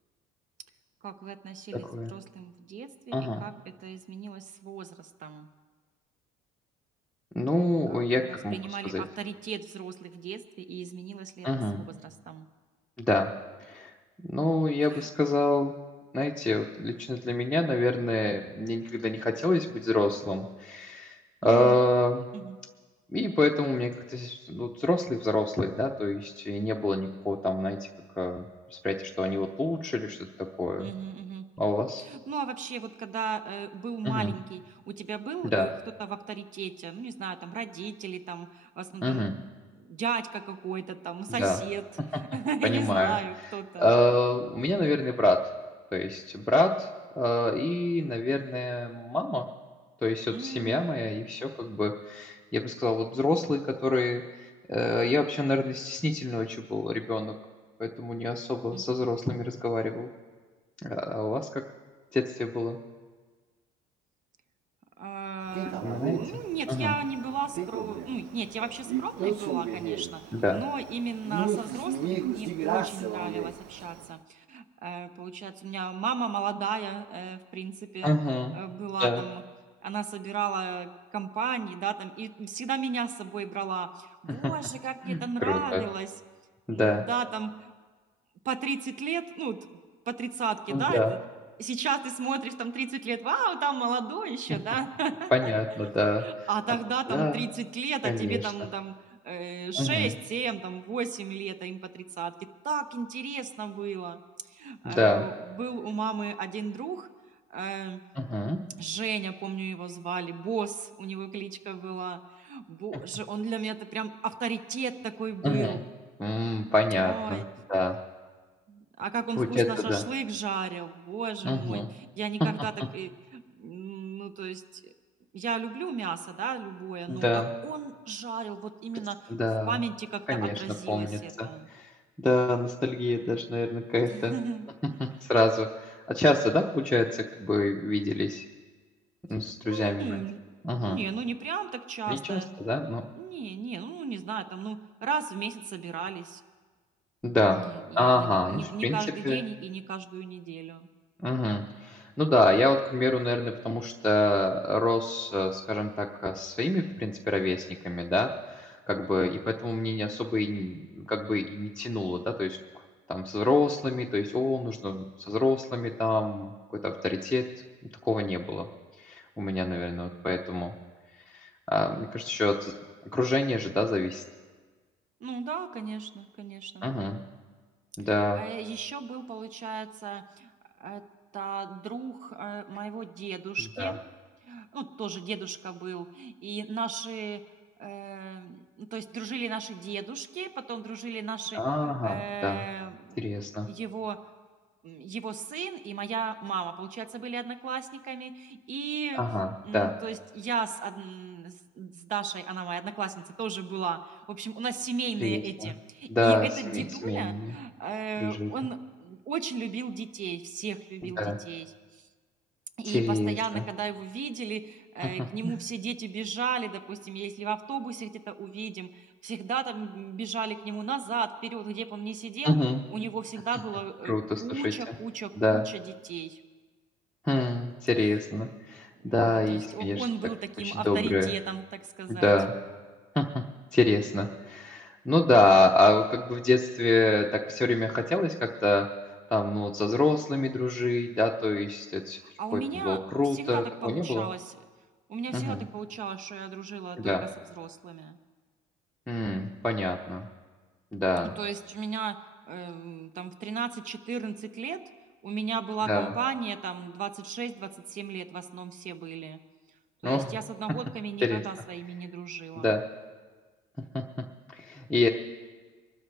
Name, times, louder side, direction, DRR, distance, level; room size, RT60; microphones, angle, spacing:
voice 1, 1.0-3.5 3.8-5.5 7.9-11.6 11.9-12.5 14.9-15.1 21.4-21.8 22.3-22.6 30.8-31.4 32.1-35.7 36.0-39.3 39.8-41.8 42.3-43.9 50.3-51.2 58.7-59.1 65.0-65.9 66.1-78.1 78.5-79.4 79.8-86.1 86.7-87.7 88.4-89.8 90.1-91.2 91.6-95.3 96.2-102.3 102.6-104.2 104.5-107.1 107.5-108.0 108.8-115.8 116.9-117.4 118.7-124.8 125.3-129.3 129.7-131.7 134.1-135.2 139.6-140.4 140.8-142.5 143.2-146.4 147.5-150.9 175.2-176.9 178.3-180.5 180.8-181.0 181.3-184.0 184.4-187.4 187.8-194.2 194.8-199.2 199.6-211.7 212.8-222.5 222.9-226.4 229.0-232.3 242.4-243.0 243.2-244.6 245.1-247.1 247.6-248.2 251.4-252.2 252.5-254.8 255.2-259.4 260.0-262.7, right 6 dB, 50° right, 12 dB, 0.9 m, -35 dB
voice 2, 3.1-3.4 7.3-9.0 11.4-11.8 13.0-13.3 13.6-13.9 14.2-15.7 16.1-21.2 21.4-22.3 23.1-27.9 28.2-28.4 28.7-30.3 30.6-30.9 31.6-32.0 34.0-34.3 35.4-35.7 39.0-39.3 41.4-41.6 42.6-43.2 43.8-45.4 45.9-46.9 47.2-49.5 50.0-57.3 57.8-60.1 60.8-61.5 62.1-62.8 65.8-66.2 66.7-66.9 70.3-70.6 78.0-78.6 79.0-79.2 84.3-84.5 85.0-85.8 86.7-87.0 90.7-91.1 94.5-94.6 95.3-96.5 97.1-97.4 98.0-98.5 99.8-100.1 104.8-105.3 108.2-108.6 115.4-115.8 116.2-117.4 117.7-118.0 119.4-120.0 121.4-121.9 127.1-127.5 129.3-129.8 130.3-130.6 130.9-134.3 135.2-138.4 139.3-140.2 140.6-141.0 142.1-143.0 147.2-147.6 148.0-149.0 149.2-149.4 151.2-162.6 163.1-166.5 166.8-167.4 168.0-168.7 169.0-170.7 171.3-172.7 173.1-174.2 176.8-177.2 178.0-178.4 183.8-183.9 191.5-192.6 193.2-193.7 199.1-199.9 205.2-205.7 206.1-206.5 206.7-207.5 208.2-208.5 211.0-211.4 212.8-213.6 215.4-215.5 222.4-222.8 224.0-224.9 225.3-225.6 227.2-230.0 230.6-231.3 232.1-232.5 233.1-233.4 233.7-238.9 239.3-242.2 242.5-244.3 245.3-245.6 247.0-247.2 249.1-250.3 250.9-251.3 255.9-256.1 260.0-260.4 261.2-261.4 262.6-262.8 263.9-264.0 264.5-265.1, left 1 dB, 5° left, -2 dB, 0.7 m, -27 dB
Male speech man speaking, 65.5-74.1, right 12 dB, 75° right, 0.5 m, -34 dB
23.5 x 12.5 x 3.4 m, 1.4 s
cardioid pair, 125°, 17 cm